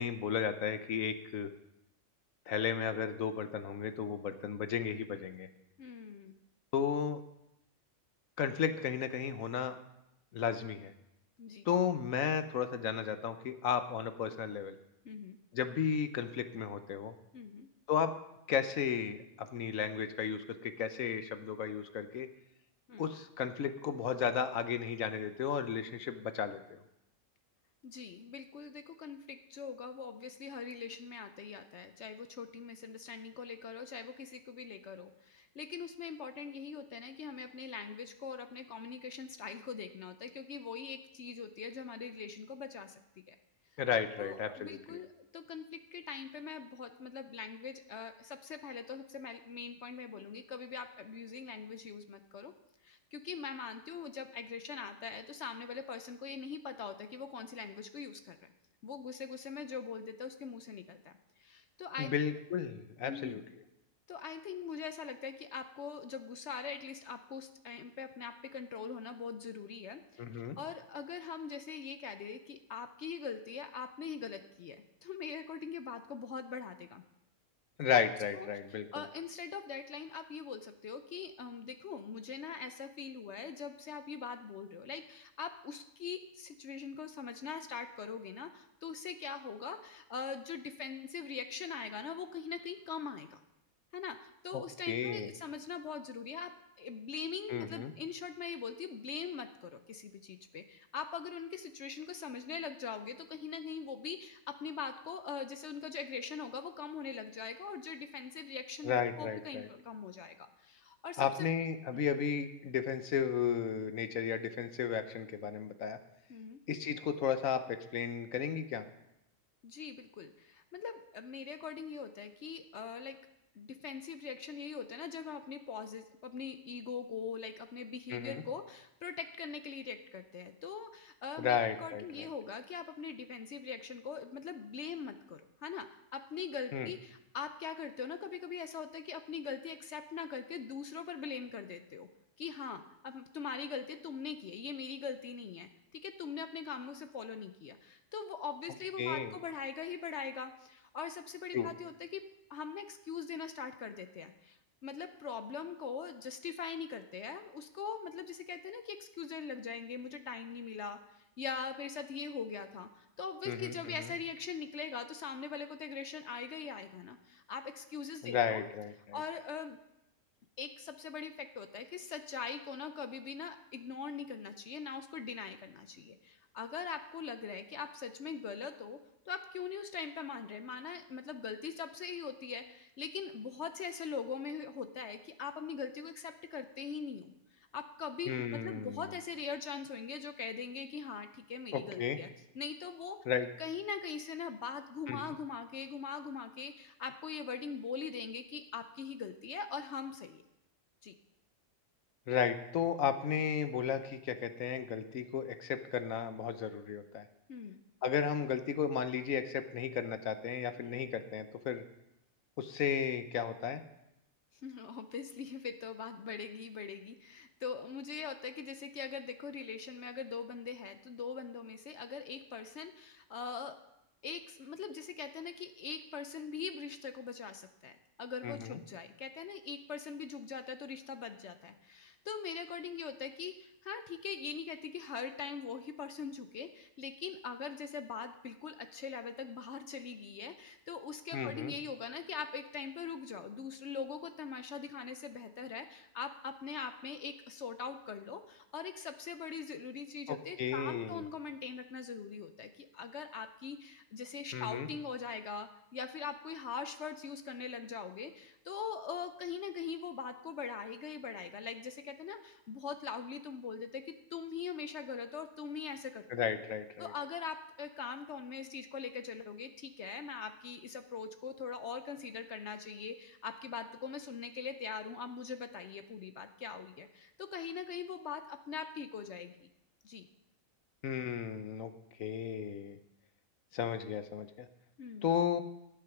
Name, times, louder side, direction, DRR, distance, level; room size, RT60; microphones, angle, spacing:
voice 1, 0.0-1.5 2.5-5.5 6.7-7.2 8.4-9.8 10.3-10.9 11.7-14.7 15.5-17.1 17.9-18.1 18.5-22.3 23.0-26.8 43.8-45.0 62.0-63.4 70.2-70.6 77.8-78.9 94.5-95.3 97.5-97.9 108.8-109.7 111.2-116.0 116.7-118.8 128.1-128.4 131.4-132.3 136.7-136.9 149.0-149.3 151.5-151.7 163.5-163.7 164.0-164.1 168.2-169.2 188.3-189.0 191.7-192.2 193.3-193.5 195.1-195.2 202.3-207.3 208.0-211.8 212.6-213.8 228.4-228.8 241.3-241.7 250.3-251.2 254.5-254.9 266.3-267.1 281.0-281.9 282.2-283.0 283.7-284.7 285.2-285.6, left 8 dB, 85° left, 10 dB, 1.2 m, -34 dB
voice 2, 5.8-6.4 11.4-11.7 15.0-15.4 17.3-17.7 22.9-23.0 27.8-43.0 43.3-43.4 44.2-52.5 52.8-58.5 58.8-62.1 63.0-63.4 64.1-77.0 78.4-93.4 93.9-96.5 96.8-111.5 111.9-112.0 116.3-116.6 119.6-123.2 123.6-142.1 142.4-152.2 152.5-161.0 161.4-168.7 169.1-169.8 170.6-179.0 179.3-192.3 192.5-193.2 193.6-200.4 201.0-201.1 207.5-207.8 210.8-210.9 214.6-223.7 224.2-266.3 267.0-279.7 280.0-280.2 285.0-285.3, left 6 dB, 65° left, 9 dB, 0.9 m, -42 dB
11.0 x 8.5 x 5.9 m, 0.85 s
omnidirectional pair, 1.4 m